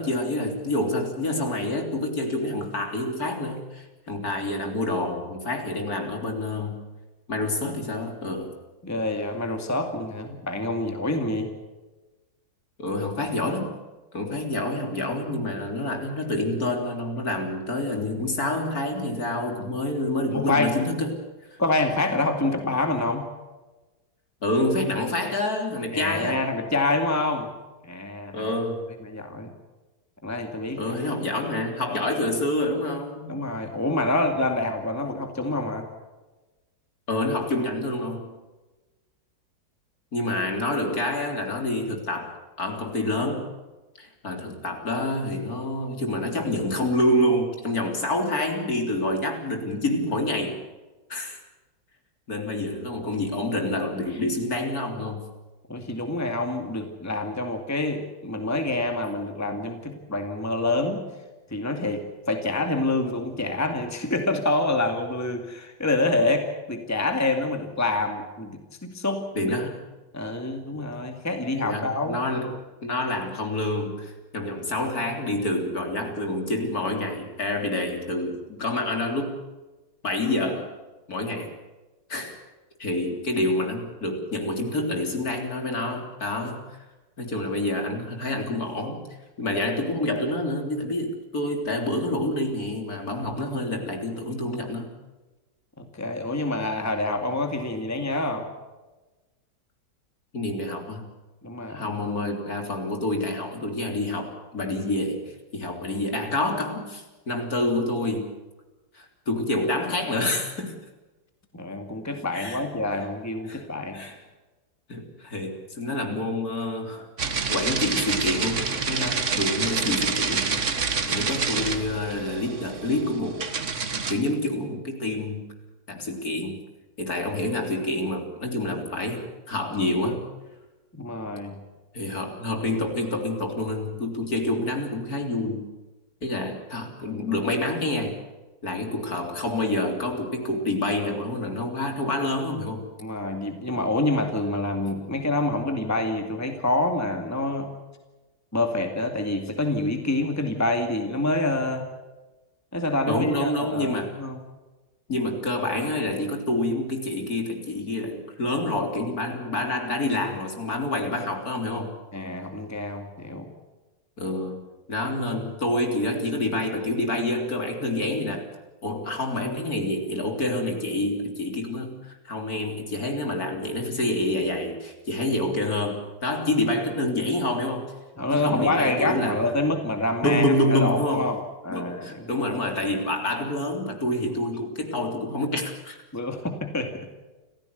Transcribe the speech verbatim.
Chơi với là ví dụ sao nhớ sau này á tôi có chơi chung với thằng Tài với thằng Phát nữa. Thằng Tài giờ làm mua đồ, thằng Phát thì đang làm ở bên uh, Microsoft thì sao á. Ừ. Ghê vậy, Microsoft luôn hả? Bạn ông giỏi không vậy? Ừ, thằng Phát giỏi lắm. Thằng Phát giỏi, học giỏi nhưng mà nó là nó tự in tên nó, nó làm tới là như cũng sáu tháng hay sao cũng mới mới được mới chính thức á. Có phải thằng Phát là nó học chung cấp ba mình không? Ừ, Phát Đặng Phát đó, thằng đẹp trai á. À, thằng đẹp trai đúng không? À, ừ. Phát nó giỏi. Thằng đó thì tôi biết. Ừ, nó học giỏi mà, học giỏi từ xưa rồi đúng không? Đúng rồi. Ủa mà nó lên đại học và nó vẫn học chung không ạ? À? Ừ, nó học chung nhanh thôi đúng không? Nhưng mà nói được cái là nó đi thực tập ở công ty lớn. Rồi thực tập đó thì nó nói chung là nó chấp nhận không lương luôn, trong vòng sáu tháng đi từ Gò Vấp đến Quận chín mỗi ngày. Nên bây giờ có một công việc ổn định là đi, đi xứng đáng với nó ông không? Ủa thì đúng rồi, ông được làm cho một cái mình mới ra mà mình được làm cho một cái đoàn mơ lớn thì nói thiệt phải trả thêm lương cũng trả nữa chứ đó là làm một lương cái này nó thiệt được trả thêm nó mình được làm mình được tiếp xúc thì nó ừ đúng rồi khác gì đi học dạ, đâu. Nó nó làm không lương trong vòng sáu tháng đi từ Gò Vấp tới Quận chín mỗi ngày everyday, từ có mặt ở đó lúc bảy giờ mỗi ngày. Thì cái điều mà nó được nhận một chính thức là điều xứng đáng nói với nó đó. Nói chung là bây giờ anh thấy anh cũng ổn mà dạ tôi cũng không gặp tụi nó nữa, nhưng biết tôi tại bữa có rủ đi nè mà bảo học nó hơi lệch lại tư tưởng tôi không gặp nó. Ok, ủa nhưng mà hồi đại học ông có kỷ niệm gì đáng nhớ không? Kỷ niệm đại học á? Đúng rồi. Không ông ơi, đa phần của tôi đại học tôi chỉ là đi học và đi về, đi học và đi về. À có có năm tư của tôi tôi cũng chơi một đám khác nữa. Rồi em cũng kết bạn quá trời, không kêu kết bạn. Thì xin nói là môn uh, quản trị sự kiện luôn. Chúng ta thường nên sự kiện để có tôi uh, là lead, lead của một kiểu nhóm chủ của một cái team làm sự kiện. Thì tại ông hiểu làm sự kiện mà nói chung là phải họp nhiều á. Rồi. Thì họp, họp liên tục liên tục liên tục luôn nên tôi, tôi chơi chung đám cũng khá vui. Thế là được may mắn cái nha là cái cuộc họp không bao giờ có một cái cuộc debate nào mà nó quá nó quá lớn không hiểu không? Mà nhưng mà ủa nhưng mà thường mà làm mấy cái đó mà không có debate thì tôi thấy khó mà nó perfect đó, tại vì sẽ có nhiều ý kiến mà cái debate thì nó mới uh, nó sao ta đúng đúng đúng nhưng mà không. Nhưng mà cơ bản là chỉ có tôi với một cái chị kia, thì chị kia là lớn rồi kiểu như bà, bà đã, đã đi làm rồi xong bà mới quay lại bà học đó không hiểu không? À học nâng cao hiểu. Ừ đó nên tôi chị đó chỉ có debate và kiểu debate cơ bản đơn giản vậy nè. Ủa không mà em thấy cái này vậy, vậy là ok hơn này chị chị kia cũng nói không em chị thấy nếu mà làm vậy nó sẽ vậy vậy vậy chị thấy vậy ok hơn đó, chỉ debate rất đơn giản không hiểu không? Nó không quá gay gắt là tới mức mà drama đúng đúng đúng đúng đúng không? Đúng, à. Đúng rồi đúng rồi tại vì bà, bà cũng lớn mà tôi thì tôi cũng cái tôi tôi cũng không có cao.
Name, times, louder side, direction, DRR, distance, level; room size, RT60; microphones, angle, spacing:
voice 1, 0.0-6.8 7.3-8.5 12.8-13.7 14.1-21.2 21.5-21.6 24.4-26.4 28.3-28.8 30.7-33.4 37.1-38.3 40.1-43.5 44.0-50.6 51.1-51.4 52.3-55.2 69.3-69.8 71.5-72.6 72.8-79.3 80.0-80.7 81.1-81.5 82.1-82.4 82.8-86.8 87.2-89.0 89.4-94.9 100.3-101.1 101.7-105.2 105.5-108.3 108.9-110.8 112.3-112.6 113.5-113.7 113.9-114.2 114.9-120.6 121.1-123.4 124.1-125.5 125.9-126.6 127.0-130.3 131.9-135.7 136.2-138.2 138.6-142.9 153.1-154.1 155.1-162.0 164.2-164.6 164.9-168.5 168.8-177.9 178.3-179.4 180.2-181.3 181.7-186.0, left 1 dB, 50° left, 4 dB, 3.9 m, -27 dB
voice 2, 8.8-11.5 20.3-20.7 21.6-23.3 25.9-27.5 27.8-28.5 29.0-29.5 30.2-30.9 33.3-35.9 55.7-61.0 61.5-69.5 70.1-72.2 95.8-98.5 101.4-101.9 111.5-114.0 130.9-131.6 143.0-147.7 148.5-151.9 152.7-154.4 162.1-163.5 178.2-182.3 186.1-186.9, left 2 dB, 10° left, 5 dB, 2.2 m, -27 dB
sound 1, 117.2-124.1, right 5 dB, 40° right, 1.9 m, -27 dB
29.0 x 15.5 x 8.2 m, 1.2 s
omnidirectional pair, 2.0 m